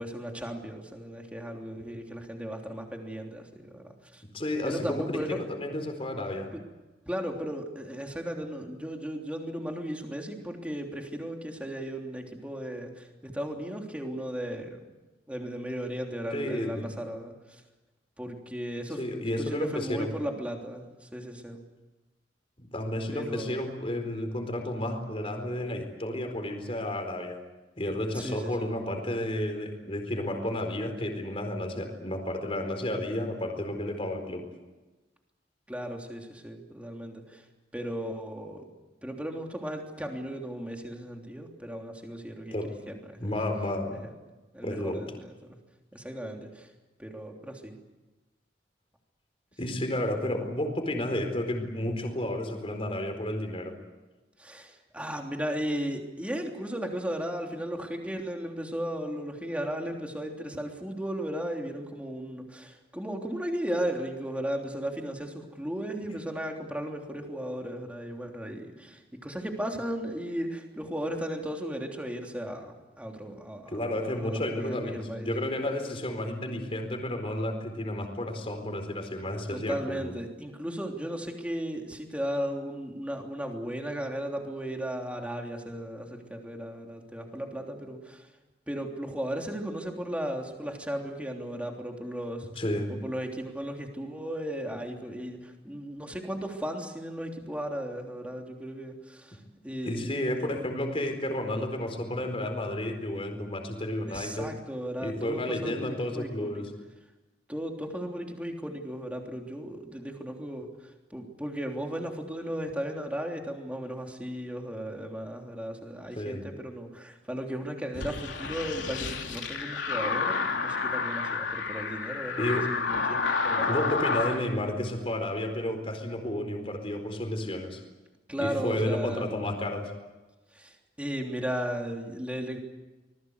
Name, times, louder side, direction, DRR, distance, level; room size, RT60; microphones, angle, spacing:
voice 1, 0.0-4.2 4.6-5.5 7.1-14.8 15.3-17.6 18.2-21.6 23.1-23.6 28.1-28.7 35.7-37.4 37.7-38.6 39.0-42.6 42.9-43.3 43.9-44.1 44.5-45.6 45.9-46.7 47.0-47.7 54.4-75.3 79.5-88.3 88.7-92.5 92.9-100.1 100.4-100.5 104.1-106.7 107.5-123.7 128.3-129.3 130.5-132.6, equal, 5° right, 2 dB, 3.3 m, -36 dB
voice 2, 4.2-6.5 16.3-16.9 19.0-20.1 22.6-27.4 27.8-34.4 42.5-42.7 43.2-44.0 44.6-45.0 49.6-53.7 73.7-80.1 92.6-92.9 99.8-104.5 105.0-106.7 116.2-116.4 122.4-122.7 123.7-127.8 128.4-129.9, left 1 dB, 30° left, 4 dB, 4.4 m, -32 dB
sound 1, 117.9-124.4, left 4 dB, 85° left, 3.4 m, -30 dB
26.0 x 20.5 x 8.2 m, 1.1 s
head